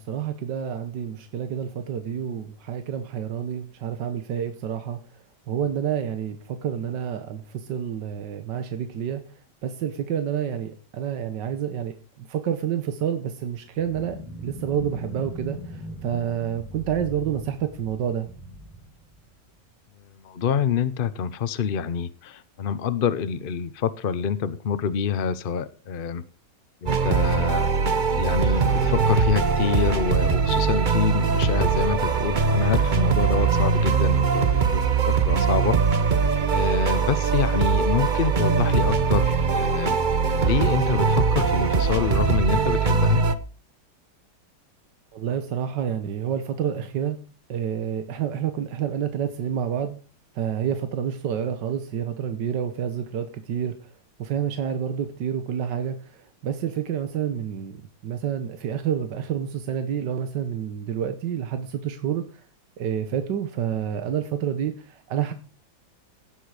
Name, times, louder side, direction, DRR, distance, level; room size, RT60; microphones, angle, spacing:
voice 1, 0.0-5.0 5.5-9.2 9.6-18.3 45.1-47.2 47.5-50.0 50.3-53.9 54.2-56.2 56.4-57.8 58.0-62.2 62.8-65.3, right 9 dB, 85° right, 8 dB, 1.7 m, -28 dB
sound 1, 13.7-19.7, equal, ahead, 6.2 m, -40 dB
voice 2, 20.1-26.2 26.8-35.8 36.5-40.0 40.4-43.2, left 7 dB, 50° left, 13 dB, 0.6 m, -27 dB
sound 2, 26.9-43.3, right 5 dB, 35° right, 0.8 m, -21 dB
17.0 x 7.8 x 4.9 m, 0.37 s
omnidirectional pair, 1.8 m